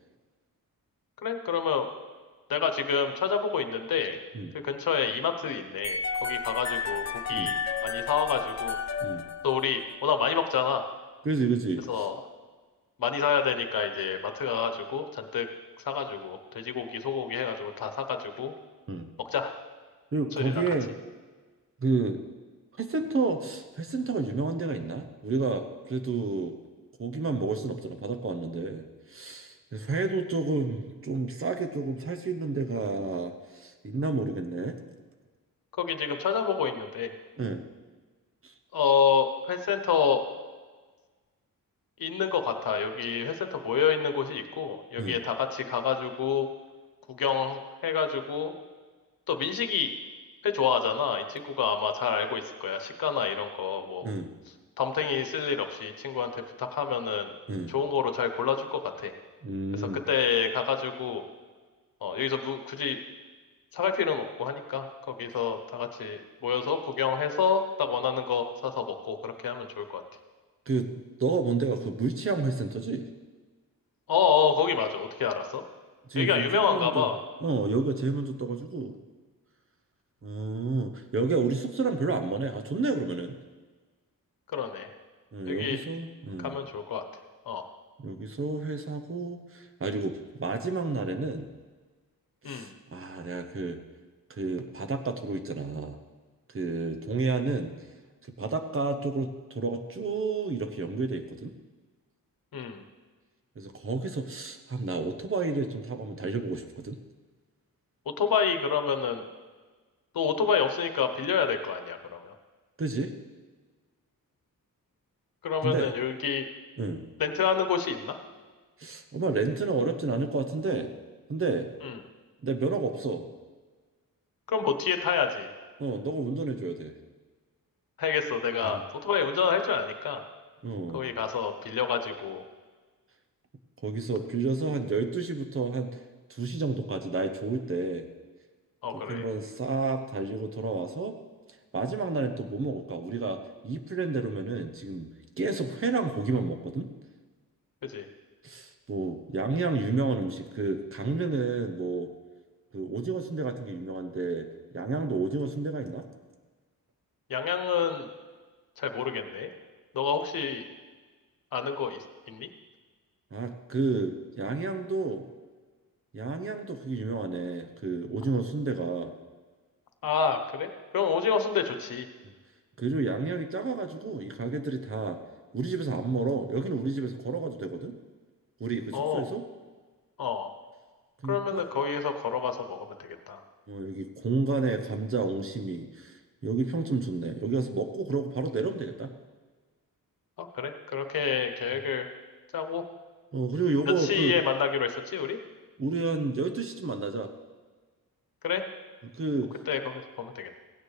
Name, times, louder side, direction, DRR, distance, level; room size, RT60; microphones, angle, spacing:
voice 1, 1.2-1.9 2.5-4.2 4.6-8.8 9.4-10.9 11.9-12.2 13.0-15.5 15.9-18.5 19.3-19.5 20.4-20.6 35.8-37.1 38.7-40.2 42.0-46.5 47.1-48.5 49.3-49.9 50.4-54.1 54.8-57.3 57.7-59.1 59.8-61.2 62.0-63.0 63.7-70.0 74.1-75.6 76.2-77.2 84.5-84.9 85.5-85.8 86.4-87.0 87.5-87.7 92.4-92.7 102.5-102.8 108.2-109.2 110.1-112.3 115.4-116.5 117.2-118.2 121.8-122.0 124.5-125.5 128.0-130.2 130.9-132.4 138.8-139.2 147.9-148.0 157.3-158.1 158.8-159.5 159.9-160.6 161.5-162.0 162.3-162.5 170.0-172.0 178.9-179.2 180.2-180.5 181.3-183.4 190.4-192.1 192.5-192.8 194.0-195.4 198.4-198.6 199.7-200.6, left 7 dB, 75° left, 7 dB, 1.0 m, -28 dB
sound 1, 5.8-10.0, left 5 dB, 50° left, 0.7 m, -32 dB
voice 2, 11.2-12.1 18.9-19.1 20.1-20.9 21.8-22.2 22.8-26.5 27.0-34.8 37.4-37.6 38.4-38.5 45.0-45.2 54.0-54.3 57.5-57.7 59.4-60.0 70.7-70.9 71.2-73.1 76.1-77.1 77.4-79.0 80.2-83.3 85.3-86.6 88.0-91.5 92.4-93.8 94.3-96.0 96.5-97.7 98.4-101.5 103.6-107.0 112.8-113.1 115.6-115.9 116.8-117.0 118.8-120.9 121.3-121.7 122.4-123.3 125.8-126.9 128.6-128.8 130.6-131.0 133.8-136.0 136.3-138.0 138.9-141.2 141.7-143.4 143.6-145.1 145.4-146.9 148.4-152.1 152.7-154.5 154.7-156.0 163.3-165.2 166.1-169.1 172.8-175.2 175.5-178.0 178.6-179.4 181.2-181.6 183.7-186.2 186.4-189.1 193.3-194.3 195.8-197.3 199.0-199.5, right 3 dB, 40° right, 7 dB, 0.8 m, -30 dB
16.0 x 9.4 x 3.3 m, 1.4 s
wide cardioid pair, 135°, 35 cm